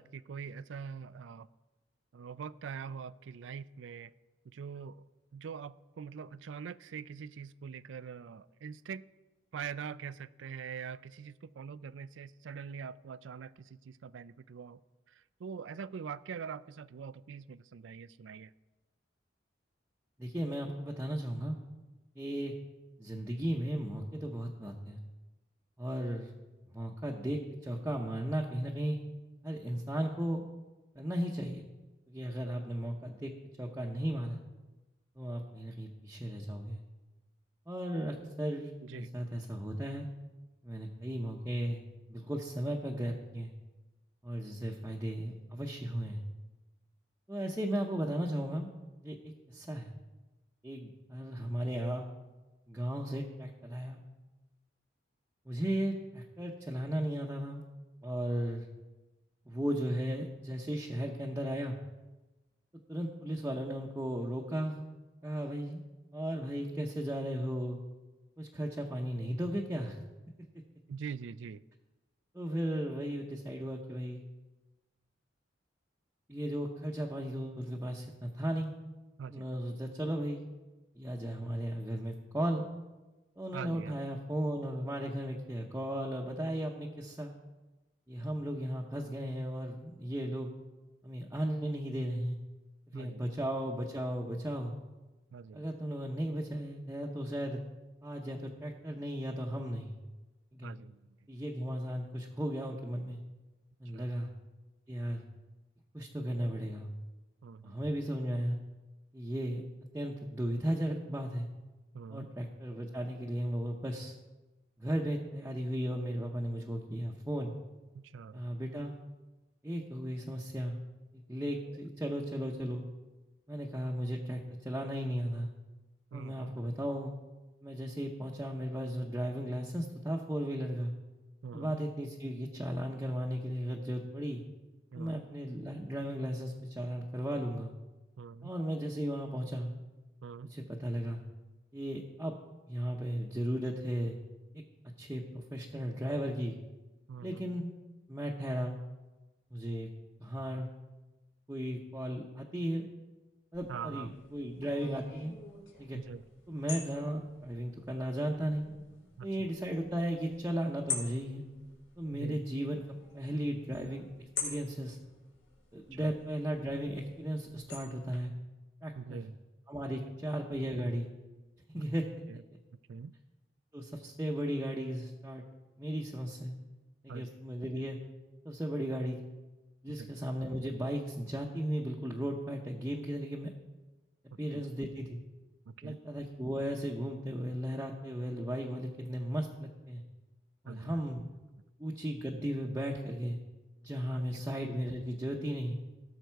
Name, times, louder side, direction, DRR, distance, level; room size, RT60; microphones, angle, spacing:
voice 1, 0.0-1.5 2.1-4.1 4.5-5.0 5.3-9.0 9.5-14.8 15.4-18.5 38.8-39.1 70.9-71.6 79.2-79.4 83.5-84.0 92.9-93.2 95.3-95.6 100.6-101.0 103.9-104.1 107.4-107.9 111.9-112.3 117.9-118.4 121.7-121.8 126.1-126.7 131.4-131.8 134.9-135.3 138.2-138.5 140.2-140.5 147.1-147.6 153.7-154.1 155.9-156.2 159.2-159.5 162.1-162.4 165.9-166.1 169.0-169.4 171.7-171.8 172.3-172.4 172.9-173.1 177.1-177.3 180.0-180.1 184.5-184.7 185.7-186.0 190.7-191.0 194.1-194.2, right 6 dB, 75° right, 18 dB, 0.4 m, -43 dB
voice 2, 20.2-21.6 22.2-22.5 23.0-25.0 25.8-26.3 26.7-29.0 29.4-30.4 30.9-31.6 32.1-33.3 33.6-34.4 35.2-36.8 37.7-40.1 40.6-41.8 42.1-43.5 44.2-46.2 47.3-48.7 49.0-49.9 50.6-52.0 52.7-54.0 55.5-57.6 58.0-58.7 59.5-61.8 62.9-64.9 65.2-65.8 66.1-67.8 68.4-70.0 72.3-74.2 76.3-78.7 79.3-80.4 81.0-82.7 83.4-87.3 88.1-90.5 91.0-92.4 92.9-94.8 95.5-97.6 98.0-99.9 100.5-100.7 101.3-103.2 103.8-104.3 104.9-105.2 105.9-106.9 107.6-108.6 109.1-109.6 109.9-111.5 112.1-114.1 114.8-117.6 118.3-118.9 119.6-120.8 121.1-122.8 123.5-125.5 126.1-127.1 127.6-130.9 131.5-134.4 134.9-137.7 138.4-139.7 140.4-141.2 141.7-142.3 142.7-144.2 144.5-144.6 145.0-146.6 147.2-147.7 148.1-148.8 149.5-149.9 150.2-150.7 151.5-152.8 153.5-155.3 155.8-156.0 156.5-158.7 159.2-161.4 162.0-162.8 163.1-164.1 164.4-165.0 165.7-168.3 168.8-169.2 169.7-171.1 171.7-172.1 173.7-175.4 175.8-176.6 177.0-178.0 178.4-179.2 179.8-183.5 184.4-185.2 185.8-190.0 190.6-191.3 191.8-193.4 193.8-195.8, equal, 10° right, -2 dB, 0.8 m, -35 dB
sound 1, 153.5-168.2, left 5 dB, 90° left, 4.0 m, -46 dB
17.5 x 6.5 x 4.6 m, 1.1 s
head